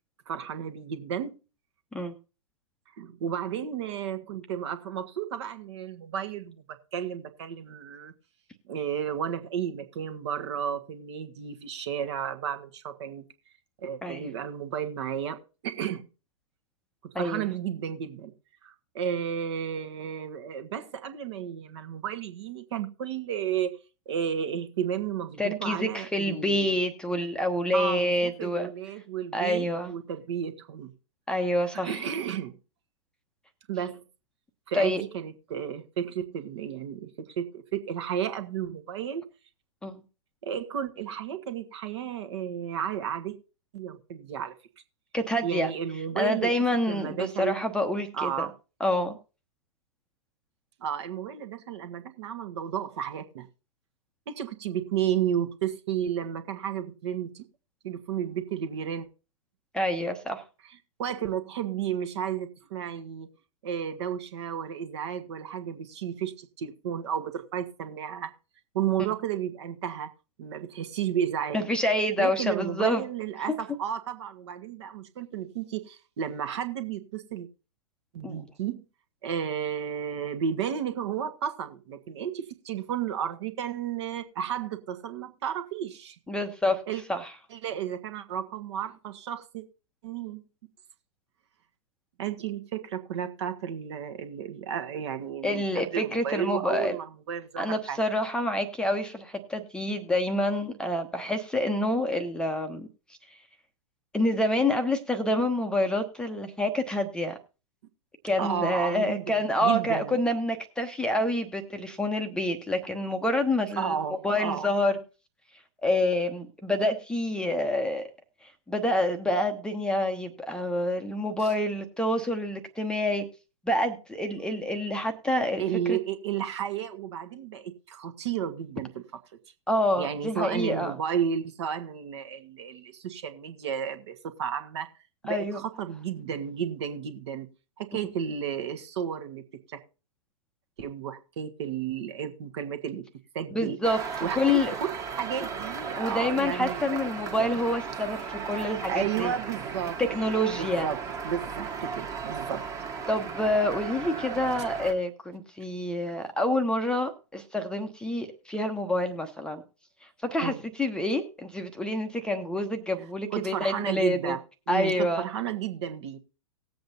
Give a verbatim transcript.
فرحانة بيه جدًا. إمم. وبعدين كنت م فمبسوطة بقى إن الموبايل وباتكلم باكلم آآ وأنا في أي مكان برّه، في النادي، في الشارع، باعمل shopping آآ أيوه. يبقى الموبايل معايا. كنت فرحانة أيوه. بيه جدًا، جدًا. آآ بس قبل ما ي ما الموبايل ييجي لي كان كل آآ اهتمامي مصبوب تركيزِك على في ال البيت آه، مصروف والأولاد و الولاد والبيت أيوه. وتربيتهم. أيوه صح. بس، فأدي طي كانت فكرة ال يعني فكرة فك الحياة قبل الموبايل إمم. آآ كن الحياة كانت حياة آآ ع عادية وهادية على فكرة. كانت هادية. يعني أنا الموبايل للأسف لمّا دايمًا دخل بصراحة باقول كده. آه. آه. آه، الموبايل دخل لمّا دخل عمل ضوضاء في حياتنا. أنتِ كنتِ بتنامي وبتصحي لمّا كان حاجة بترن ت تليفون البيت اللي بيرن. أيوه صح. وقت ما تحبي مش عايزة تسمعي آآ دوشة ولا إزعاج ولا حاجة، بتشيلي فيشة التليفون أو بترفعي السماعة والموضوع إمم. كده بيبقى انتهى، ما بتحسيش ما بإزعاج. فيش أي لكن دوشة، الموبايل بالضبط. للأسف آه طبعًا، وبعدين بقى مشكلته إنِّك أنتِ لمّا حد بيتصل إمم. بيكِ آآ بيبان إنِّك هو اتصل، لكن أنتِ في التليفون الأرضي كان حد اتصل ما بتعرفيش بالضبط، صح. إلا إذا كان الرقم وعارفة الشخص مين. أدي الفكرة كلها بتاعة ال ال ال آآ يعني ال قبل فكرة الموبايل وأول الموبايل. ما الموبايل أنا ظهر حتى. بصراحة معاكِ أوي في الحتّة دي، دايمًا آآ باحس إنه ال إن زمان قبل استخدام الموبايلات الحياة كانت هادية. كان آه، كان جدًا، آه، ك جدًا. كنا بنكتفي أوي بتليفون البيت، لكن مجرد ما آه، الموبايل آه. ظهر آمم بدأتِ بدأ بقى الدنيا يبقى الموبايل، التواصل الاجتماعي، بقت ال ال ال حتى ال فكرة ال الحياة وبعدين بقت خطيرة جدًا في الفترة دي. آه، يعني دي سواء حقيقة. الموبايل، سواء ال ال السوشيال ميديا بصفة عامة، بقت أيوه. خطر جدًا، جدًا، جدًا. حكاية إمم. ال الصور اللي بتتركب وحكاية ال المكالمات اللي بتتسجل بالضبط. وحكاية كل كل الحاجات دي آه، ودايمًا يعني حاسة إن الموبايل هو السبب في كل الحاجات دي. أيوه بالضبط، تكنولوجيا. بالضبط، بالضبط كده، بالضبط. طب قولي لي كده آآ كنتِ أول مرّة استخدمتِ فيها الموبايل مثلًا، فاكرة إمم. حسيتِ بإيه؟ أنتِ بتقولي إن أنتِ كان جوزِك جابه لِك كنت هدية عيد فرحانة جدًا. ميلادِك. إمم، كنت أيوه. فرحانة جدًا بيه.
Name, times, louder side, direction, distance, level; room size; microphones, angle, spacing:
voice 1, 0.3-1.4 3.0-8.1 8.7-13.2 13.8-16.1 17.0-18.3 18.6-23.8 24.1-26.7 27.7-30.9 31.7-32.6 33.7-34.0 34.7-39.2 40.4-43.4 43.7-44.5 45.4-46.5 46.9-47.6 48.1-48.5 50.8-53.5 54.3-57.5 57.8-59.1 61.0-63.3 63.6-68.3 68.7-70.1 70.4-71.6 72.2-77.5 78.1-78.8 79.2-86.2 86.9-87.0 87.5-89.6 90.0-90.4 92.2-98.0 108.4-110.2 113.8-114.7 121.4-121.5 125.6-128.9 130.0-134.9 135.2-137.5 137.8-139.8 140.8-143.0 143.3-143.8 144.2-144.9 145.2-147.0 147.4-147.5 148.9-150.0 150.5-151.0 151.2-152.6 160.4-160.6 163.3-164.4 164.7-166.2, right 9 dB, 50° right, 1.3 m, -32 dB
voice 2, 25.4-28.7 29.3-29.9 31.3-32.1 34.7-35.0 39.8-40.0 45.1-45.7 46.2-48.5 48.8-49.2 59.7-60.4 71.5-73.0 78.2-78.4 86.3-86.8 87.1-87.3 95.4-96.9 97.6-102.9 104.1-107.4 108.2-114.0 114.2-115.0 115.8-118.0 118.4-123.2 123.7-125.6 125.9-126.0 129.7-131.0 135.3-135.6 143.5-144.0 144.3-144.8 146.0-149.3 150.0-150.9 153.1-159.6 160.2-164.4 164.7-165.3, left 1 dB, 5° left, 0.9 m, -27 dB
sound 1, 143.8-154.9, right 5 dB, 20° right, 1.4 m, -36 dB
18.5 x 7.8 x 2.7 m
figure-of-eight pair, 110°, 19 cm